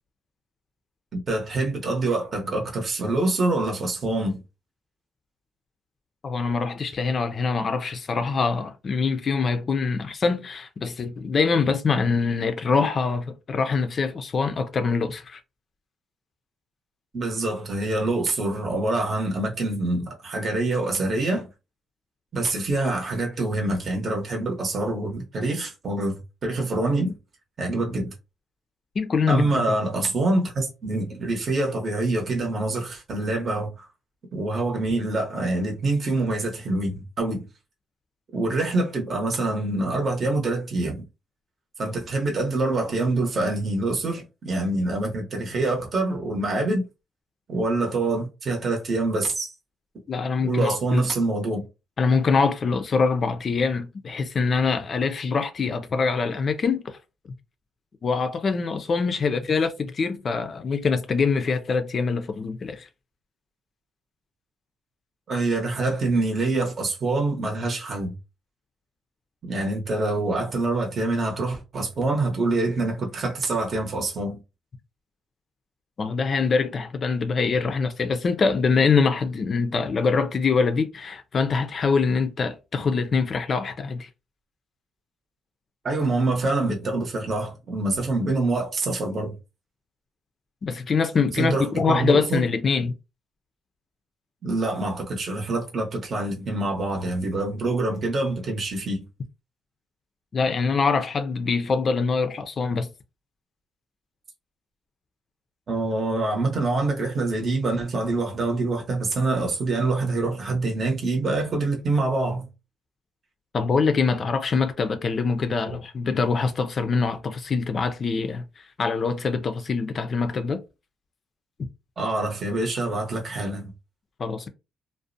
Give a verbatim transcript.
انت تحب تقضي وقتك اكتر في الاقصر ولا في اسوان؟ هو انا ما روحتش لهنا ولا هنا، ما اعرفش الصراحه مين فيهم هيكون احسن. بس دايما بسمع ان الراحه الراحه النفسيه في اسوان اكتر من الاقصر. بالظبط، هي الاقصر عباره عن اماكن حجريه واثريه، بس فيها حاجات توهمك. يعني انت لو بتحب الاثار والتاريخ والتاريخ الفرعوني هيعجبك جدا. اكيد كلنا بنحب. اما اسوان تحس إن ريفيه طبيعيه كده، مناظر خلابه وهوا جميل. لا يعني الاتنين فيهم مميزات حلوين قوي. والرحله بتبقى مثلا اربع ايام وثلاث ايام، فانت تحب تقضي الاربع ايام دول في انهي؟ الاقصر يعني الاماكن التاريخيه اكتر والمعابد، ولا تقعد فيها ثلاث ايام بس؟ لا، انا ممكن اقعد واسوان في نفس الموضوع. انا ممكن اقعد في الاقصر اربع ايام بحيث ان انا الف براحتي اتفرج على الاماكن. واعتقد ان اسوان مش هيبقى فيها لف كتير، فممكن استجم فيها الثلاث ايام اللي فاضلين في الاخر. هي الرحلات النيليه في اسوان ملهاش حل. يعني انت لو قعدت الاربع ايام هنا هتروح اسوان هتقول يا ريتني انا كنت خدت السبع ايام في اسوان. ما هو ده هيندرج تحت بند بقى ايه الراحه النفسيه. بس انت بما ان ما حد انت لا جربت دي ولا دي، فانت هتحاول ان انت تاخد الاتنين في رحله واحده عادي. ايوه، ما هم فعلا بيتاخدوا في رحله واحده والمسافه ما بينهم وقت السفر برضه. بس في ناس بس في انت ناس رحت بتروح واحده بس من الاقصر؟ الاتنين. لا ما اعتقدش، الرحلات كلها بتطلع الاتنين مع بعض، يعني بيبقى بروجرام كده بتمشي فيه. لا، يعني انا اعرف حد بيفضل ان هو يروح اسوان بس. اه عامة لو عندك رحلة زي دي يبقى نطلع دي لوحدها ودي لوحدها، بس أنا أقصد يعني الواحد هيروح لحد هناك يبقى ياخد الاتنين مع بعض. طب بقول لك ايه، ما تعرفش مكتب اكلمه كده لو حبيت اروح استفسر منه على التفاصيل، تبعت لي على الواتساب التفاصيل بتاعه المكتب ده. أعرف يا باشا، أبعت لك حالا. خلاص.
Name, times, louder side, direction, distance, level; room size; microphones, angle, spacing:
voice 1, 1.1-4.4 17.1-21.5 22.3-27.1 27.6-28.1 29.3-33.9 34.3-37.4 38.3-41.0 41.8-46.8 47.5-49.5 50.4-51.6 65.3-68.1 69.4-74.4 85.8-89.3 91.3-92.4 94.4-99.0 105.7-112.5 115.7-115.8 122.0-123.7, right 2 dB, 45° right, 0.8 m, -25 dB
voice 2, 6.2-15.4 29.0-29.6 50.1-51.0 52.0-57.0 58.0-62.9 76.0-84.1 90.6-92.9 100.3-102.9 113.5-118.4 118.8-120.6 124.2-124.5, left 4 dB, 45° left, 0.3 m, -24 dB
2.4 x 2.0 x 2.5 m
cardioid pair, 90°, 0 cm